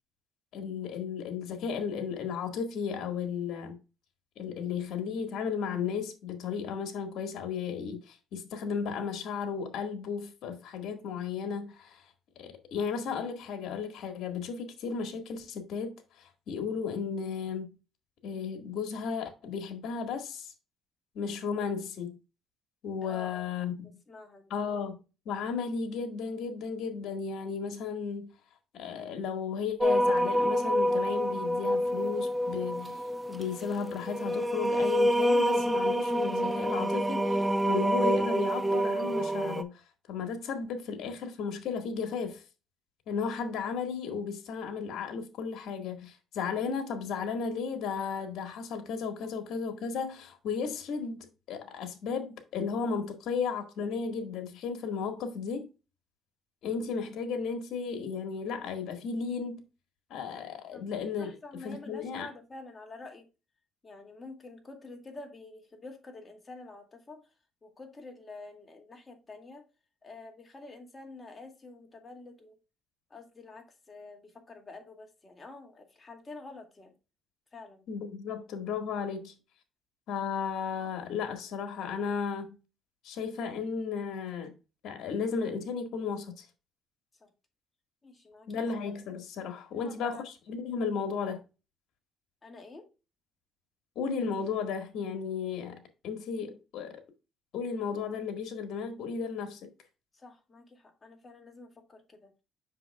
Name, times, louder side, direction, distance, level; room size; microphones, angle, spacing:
voice 1, 0.5-3.8 4.3-12.0 12.3-15.9 16.2-17.8 18.2-20.5 21.1-22.2 22.8-23.9 24.5-25.0 25.2-28.3 28.7-39.8 40.1-42.4 43.1-55.7 56.6-59.6 60.1-61.3 61.6-62.3 77.9-79.3 80.1-82.6 83.0-84.5 84.8-86.4 88.5-90.2 90.5-91.4 93.9-97.0 97.5-99.7, left 6 dB, 75° left, 1.8 m, -34 dB
voice 2, 23.0-23.5 23.8-24.6 60.7-60.9 61.2-63.3 63.8-67.2 67.6-69.7 70.0-72.6 73.1-76.9 77.5-77.9 87.2-87.3 88.0-88.5 89.7-90.2 92.4-92.9 100.1-102.3, left 3 dB, 25° left, 2.2 m, -48 dB
sound 1, 29.8-39.6, equal, 10° right, 0.7 m, -27 dB
7.5 x 6.1 x 2.3 m
cardioid pair, 100°, 0 cm